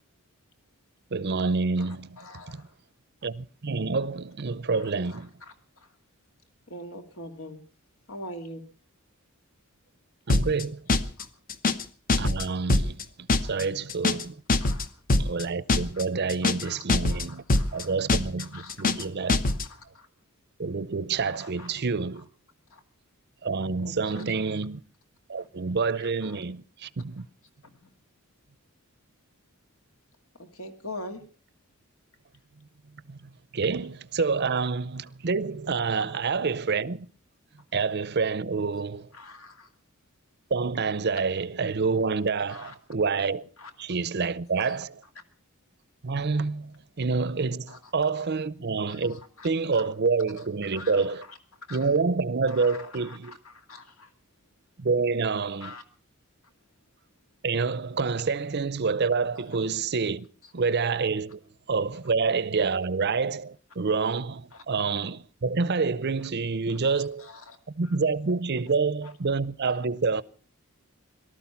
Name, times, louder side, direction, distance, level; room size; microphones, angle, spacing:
voice 1, 1.1-2.7 3.2-5.3 10.3-10.9 12.2-14.4 15.2-17.4 17.7-19.4 20.6-22.3 23.4-24.8 25.3-27.3 33.1-33.2 33.5-37.1 37.7-39.1 40.5-43.5 43.8-45.0 46.0-51.3 51.7-53.4 54.8-55.7 57.4-60.3 60.5-61.4 61.7-67.3 67.7-70.2, right 4 dB, 50° right, 0.6 m, -28 dB
voice 2, 2.2-2.7 4.7-4.8 5.1-5.9 6.7-7.6 8.1-8.6 11.2-11.3 13.4-13.5 14.6-14.9 16.4-16.8 17.1-18.0 18.4-19.1 19.5-20.1 21.3-21.7 22.7-22.8 23.8-24.5 25.4-25.5 26.0-26.4 27.8-27.9 30.4-31.2 36.0-36.2 39.1-39.7 42.5-42.7 43.6-43.7 44.6-44.8 47.7-47.8 48.9-49.9 50.7-51.4 51.7-51.9 52.5-54.1 55.6-55.8 64.5-64.6 66.8-67.6 69.0-69.1, left 1 dB, 70° left, 2.4 m, -44 dB
sound 1, 10.3-10.6 10.9-11.2 11.5-11.8 12.1-12.4 12.7-13.0 13.3-13.6 13.9-14.2 14.5-14.8 15.1-15.4 15.7-16.0 16.3-16.6 16.9-17.2 17.5-17.8 18.1-18.4 18.7-19.0 19.3-19.6, left 2 dB, 40° left, 0.9 m, -23 dB
18.5 x 13.0 x 5.8 m
head